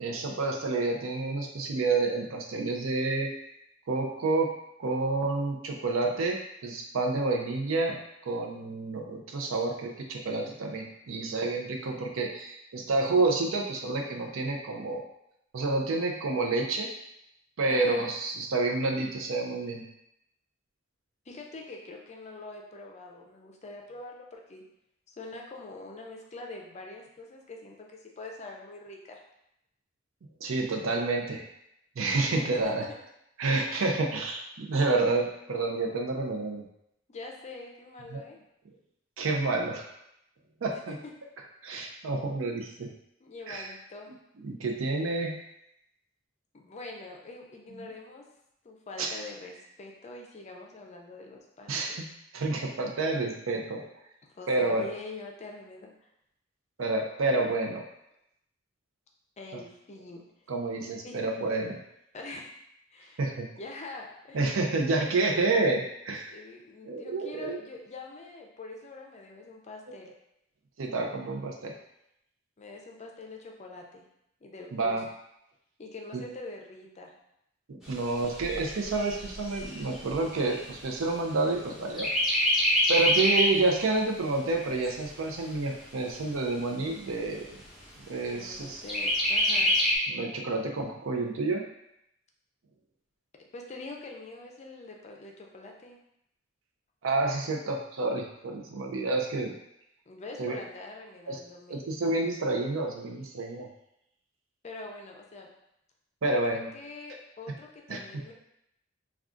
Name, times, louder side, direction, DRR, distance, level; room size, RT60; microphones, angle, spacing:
voice 1, 0.0-3.3 3.9-4.5 4.8-8.0 8.3-15.0 15.5-16.9 17.6-19.8 30.4-31.4 32.0-32.9 33.4-36.6 38.1-38.2 39.2-39.9 40.6-41.0 41.6-42.9 43.5-43.7 44.4-45.3 49.0-49.1 51.7-52.1 52.3-53.8 54.5-54.9 56.8-57.8 60.5-61.7 63.2-63.5 64.3-66.3 66.8-67.6 70.8-71.7 74.7-75.0 76.1-76.2 77.7-82.1 82.9-87.5 88.1-88.8 90.1-91.6 97.0-99.5 100.4-100.6 101.3-101.4 101.7-103.7 106.2-106.7 107.9-108.0, right 3 dB, 80° right, 2 dB, 0.5 m, -29 dB
voice 2, 17.7-18.0 21.3-24.6 25.2-29.2 32.3-32.6 32.9-33.0 37.1-38.4 43.2-44.1 46.5-48.2 48.6-52.0 54.3-55.9 59.4-60.2 61.0-61.2 62.1-62.5 62.9-63.2 63.5-64.5 65.0-65.2 66.3-70.1 72.6-74.0 74.4-75.0 75.8-77.1 88.3-89.7 93.5-96.0 100.1-101.8 104.6-105.5 106.4-108.3, left 2 dB, 35° left, 1 dB, 0.4 m, -44 dB
Chirp tweet, 77.8-81.6 82.0-83.6 84.1-84.2 84.5-85.5 86.1-86.2 86.6-86.7 87.1-87.6 88.9-90.0, left 1 dB, ahead, 0.8 m, -26 dB
2.4 x 2.3 x 3.7 m, 0.80 s
head